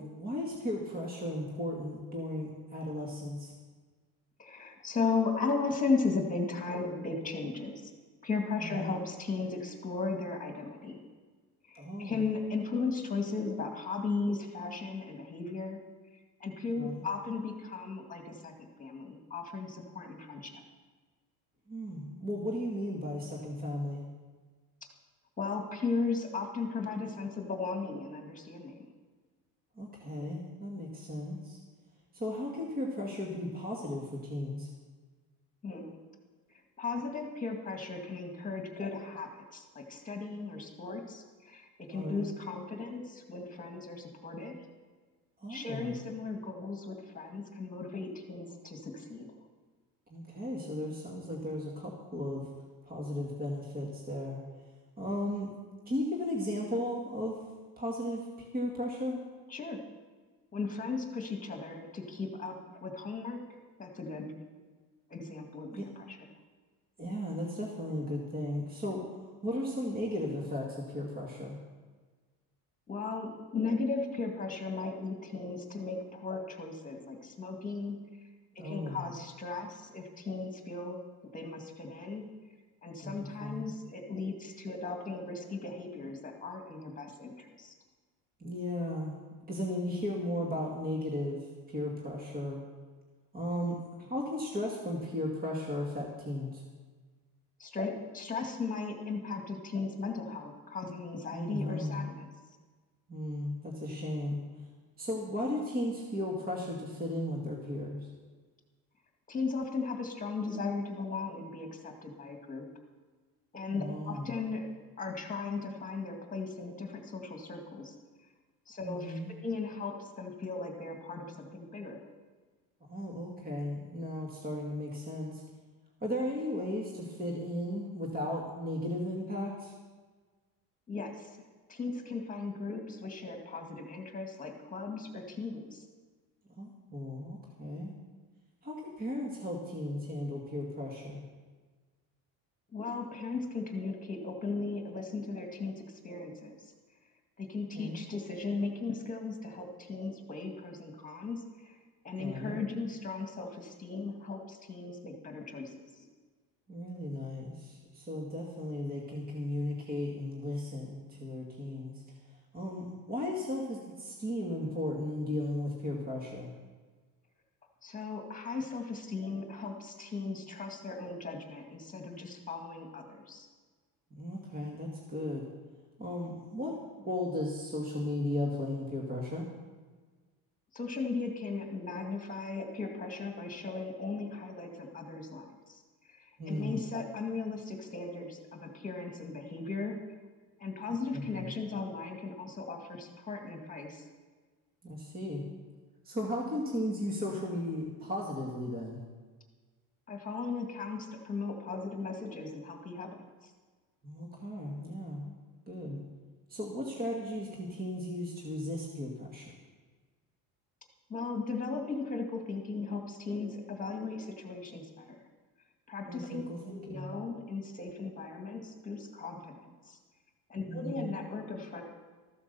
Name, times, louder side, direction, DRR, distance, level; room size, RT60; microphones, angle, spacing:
voice 1, 0.0-3.5 8.6-9.0 11.7-12.2 16.8-17.0 21.7-24.0 29.8-31.6 32.1-34.7 41.9-42.2 45.4-45.9 50.1-52.5 52.8-54.4 55.0-55.5 55.9-57.4 57.8-59.2 65.7-65.9 67.0-69.2 69.4-71.6 78.6-79.1 82.9-83.7 88.4-89.2 89.5-92.6 93.3-96.6 101.3-102.0 103.1-104.4 105.0-108.1 113.7-114.4 118.8-119.3 122.9-125.4 126.0-129.7 136.6-137.9 138.6-141.2 147.7-148.0 152.2-152.6 156.7-162.0 162.5-166.5 174.1-175.5 176.0-179.5 186.4-186.8 191.1-191.5 194.8-195.4 196.0-199.0 204.0-205.3 205.7-206.0 206.5-209.5 216.1-217.1 220.6-221.1, left 1 dB, 20° right, -2 dB, 2.2 m, -36 dB
voice 2, 4.4-7.9 8.2-11.0 11.7-15.8 16.4-18.5 18.8-20.6 25.4-28.9 35.6-36.0 36.8-44.6 45.5-49.3 59.5-59.8 60.5-63.4 63.8-64.4 65.1-65.7 66.0-66.2 72.9-78.0 78.6-81.0 81.3-82.2 82.8-87.7 97.6-102.3 109.3-112.6 113.5-114.7 115.0-117.9 118.7-122.0 130.9-131.4 131.7-135.8 142.7-146.6 147.4-151.8 152.0-156.1 167.8-173.5 180.7-185.8 186.1-190.0 190.6-194.0 200.1-203.2 211.1-215.2 215.9-220.0 220.5-221.8, left 4 dB, 20° left, 3 dB, 2.0 m, -37 dB
14.0 x 9.9 x 6.9 m, 1.4 s
cardioid pair, 135°, 40 cm